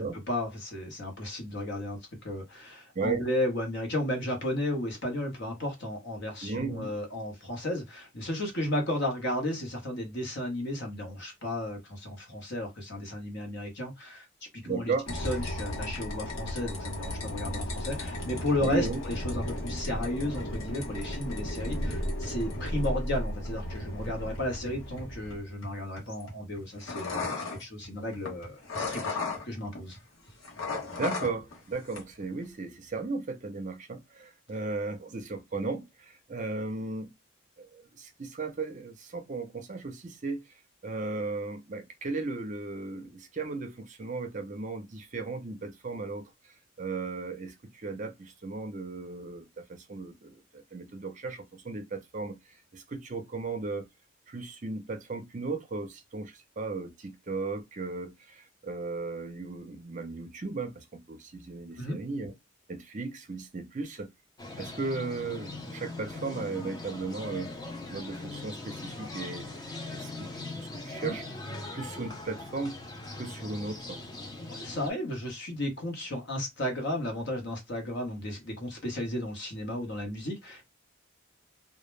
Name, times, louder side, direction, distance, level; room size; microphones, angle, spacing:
voice 1, 0.0-14.9 15.2-29.2 29.4-30.0 61.8-62.0 71.0-71.2 74.4-80.6, left 1 dB, 55° left, 0.9 m, -34 dB
voice 2, 6.4-6.9 14.6-15.1 18.6-19.0 30.9-37.1 37.6-40.4 40.8-46.2 46.8-53.8 54.3-62.3 62.7-64.1 64.6-67.5 67.9-71.2 71.7-72.8 73.2-74.0, right 3 dB, 35° right, 0.5 m, -36 dB
sound 1, 15.1-30.0 30.3-31.6 31.9-32.4, left 1 dB, 80° left, 1.0 m, -35 dB
sound 2, 64.4-74.9, left 2 dB, 20° left, 0.5 m, -41 dB
2.2 x 2.0 x 3.1 m
head